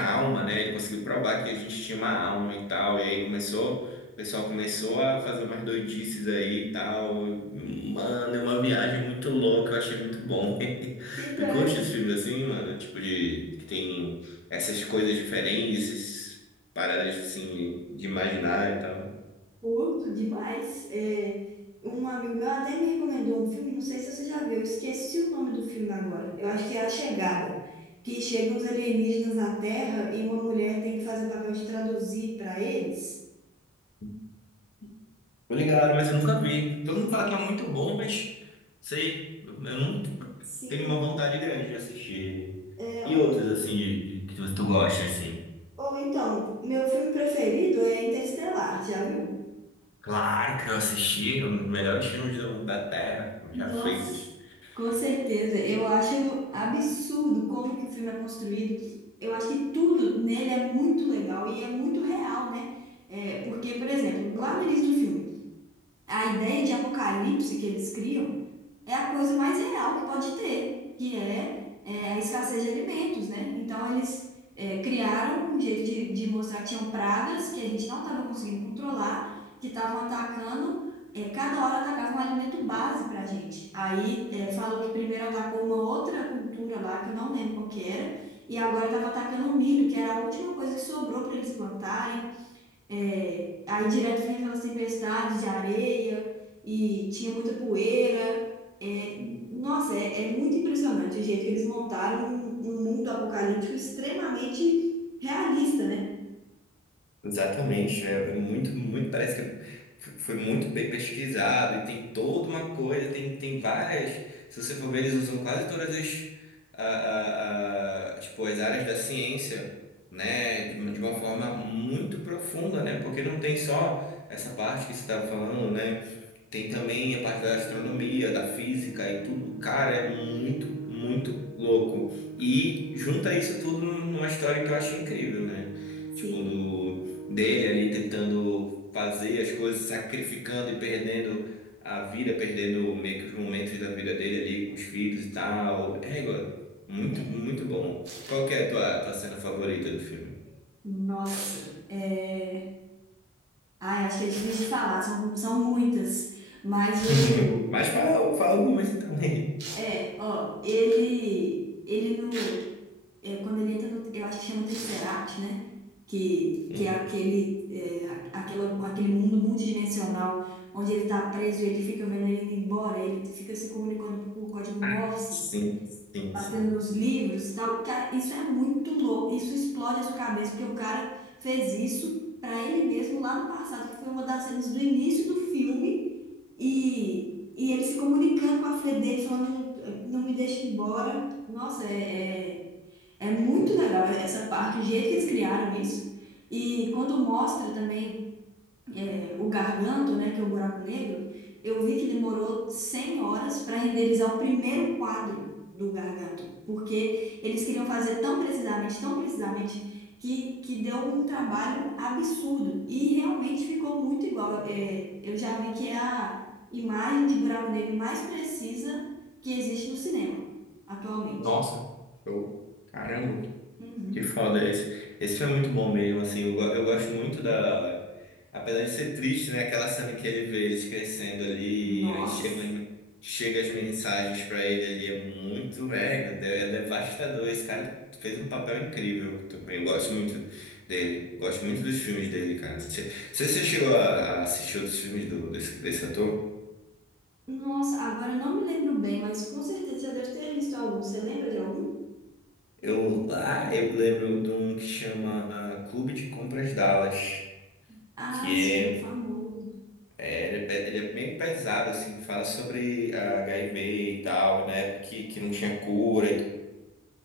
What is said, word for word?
alma, né? Ele conseguiu provar que a gente tinha uma alma e tal. E aí começou, o pessoal começou a fazer umas doidices aí e tal. Mano, é uma viagem muito louca, eu achei muito bom. Tu curte os Então, filmes assim, mano? Tipo de que tem essas coisas diferentes, essas paradas assim de imaginar e tal. curto demais. É, um amigo meu até me recomendou um filme, não sei se você já viu, eu esqueci o nome do filme agora. Eu acho que é A Chegada, que chegam os alienígenas na Terra e uma mulher tem que fazer o papel de traduzir para eles. Tô ligado, mas eu nunca vi. Todo mundo fala que é muito bom, mas sei, eu não tenho uma Sim. vontade grande de assistir. É, E outros assim de, de- que tu, tu gosta assim? ou então, meu filme preferido é Interestelar, já viu? Claro que eu assisti os melhores filmes do- da Terra já Nossa, feitos. com certeza. Eu acho absurdo como que o filme é construído. Eu acho que tudo nele é muito legal e é muito real, né? É, porque, por exemplo, lá no início do filme, a ideia de apocalipse que eles criam é a coisa mais real que pode ter, que é, é, a escassez de alimentos, né? Então, eles é, criaram um jeito de, de mostrar que tinham pragas que a gente não estava conseguindo controlar, que estavam atacando, é, cada hora atacava um alimento base para a gente. Aí é, falou que primeiro atacou uma outra cultura lá, que eu não lembro qual que era, e agora estava atacando o milho, que era a última coisa que sobrou para eles plantarem. É, aí direto vinha aquelas tempestades de areia e tinha muita poeira. É, nossa, é, é muito impressionante o jeito que eles montaram um, um mundo apocalíptico extremamente realista, né? Exatamente, é é muito, muito, parece que f- foi muito bem pesquisado e tem toda uma coisa, tem, tem várias, se você for ver, eles usam quase todas as, a, a- a- tipo, as áreas da ciência, né, de uma de uma forma muito profunda, né, porque não tem só essa parte que você estava falando, né, tem também a parte da astronomia, da física e tudo, cara, é muito, muito louco. E junta isso tudo numa história que eu acho incrível, né, tipo, Sim. do dele ali tentando fazer as coisas, sacrificando e perdendo a vida, perdendo meio que os momentos da vida dele ali com os filhos e tal. É, igual, muito, muito bom. Qual que é a tua, tua cena favorita do filme? Nossa, é... Ai, acho que é difícil de falar, são, são muitas. Mas o, Mas fala, fala algumas então aí. é, ó, ele, ele no, é, quando ele entra no, eu acho que chama Tesseract, né? Que, que é Uhum. aquele, é, a- aquela, aquele mundo multidimensional onde ele tá preso e ele fica vendo ele indo embora, ele fica se comunicando por código Morse, Sim, sim, batendo sim. nos livros e tal. Cara, isso é muito louco, isso explode a sua cabeça, porque o cara fez isso pra ele mesmo lá no passado, que foi uma das cenas do início do filme, e, e ele se comunicando com a filha dele, falando, não me deixe ir embora. Nossa, é, é, é muito legal essa parte, o jeito que eles criaram isso. E quando mostra também é, o Garganto, né, que é o buraco negro, eu vi que demorou cem horas para renderizar o primeiro quadro do Garganto, porque eles queriam fazer tão precisamente, tão precisamente, que, que deu um trabalho absurdo. E realmente ficou muito igual. É, eu já vi que é a imagem de buraco negro mais precisa que existe no cinema, atualmente. Nossa, eu, caramba, que Uhum. foda esse. Esse foi muito bom mesmo, assim, eu, go- eu gosto muito da. Apesar de ser triste, né? Aquela cena que ele vê eles crescendo ali, e aí Nossa. chegam, chega as mensagens pra ele ali, é muito, velho, é, é devastador. Esse cara fez um papel incrível também. Eu gosto muito dele, gosto muito dos filmes dele, cara. Você, você você chegou a, a assistir outros filmes do, desse, desse ator? Nossa, agora eu não me lembro bem, mas com certeza já deve ter visto algum. Você lembra de algum? Eu, ah, eu lembro de um que chama ah, Clube de Compras Dallas. Ah, sim, é Que famoso. é, ele, é, pe- ele é bem pesado, assim, fala sobre a H I V e tal, né? Que, que não tinha cura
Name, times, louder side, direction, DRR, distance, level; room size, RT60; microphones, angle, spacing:
voice 1, 0.0-16.3 16.8-19.1 34.0-34.1 35.5-38.3 38.8-40.0 40.7-42.5 43.0-45.4 50.0-54.2 54.6-54.8 107.2-116.2 116.7-119.7 120.1-126.2 126.5-136.0 136.3-137.0 137.3-141.6 141.8-146.5 146.9-148.0 148.3-150.3 157.1-159.5 166.7-166.9 174.8-175.0 175.3-175.7 176.1-176.7 221.4-221.8 222.3-222.5 222.9-223.4 224.2-228.0 228.5-232.8 233.2-237.9 238.2-246.4 252.8-257.4 258.3-258.9 260.2-266.4, left 2 dB, 65° left, 0 dB, 0.6 m, -29 dB
voice 2, 11.2-11.9 19.6-21.5 21.8-27.8 28.0-33.1 40.6-41.1 42.8-43.6 45.8-49.4 53.5-54.0 54.7-65.3 66.1-68.5 68.9-74.2 74.6-92.5 92.9-96.3 96.6-98.5 98.8-104.9 105.2-106.2 136.2-136.7 147.1-147.2 150.8-152.7 153.8-157.7 159.8-162.7 163.2-165.8 166.1-175.4 176.3-186.1 186.6-192.7 193.2-196.0 196.5-198.3 198.9-216.4 216.7-219.1 219.4-220.4 220.9-221.5 223.8-224.3 231.8-232.4 247.5-252.0 257.9-259.7, equal, 15° right, -2 dB, 0.5 m, -29 dB
Organ, 127.0-138.0, right 4 dB, 85° right, 1.3 m, -40 dB
sound 1, 148.0-148.4 151.2-151.7 154.3-154.7 156.9-157.4 159.6-159.9 160.7-161.1 162.3-162.6 164.7-165.1 166.5-166.7, right 3 dB, 55° right, 0.7 m, -38 dB
4.0 x 2.5 x 2.9 m, 1.0 s
head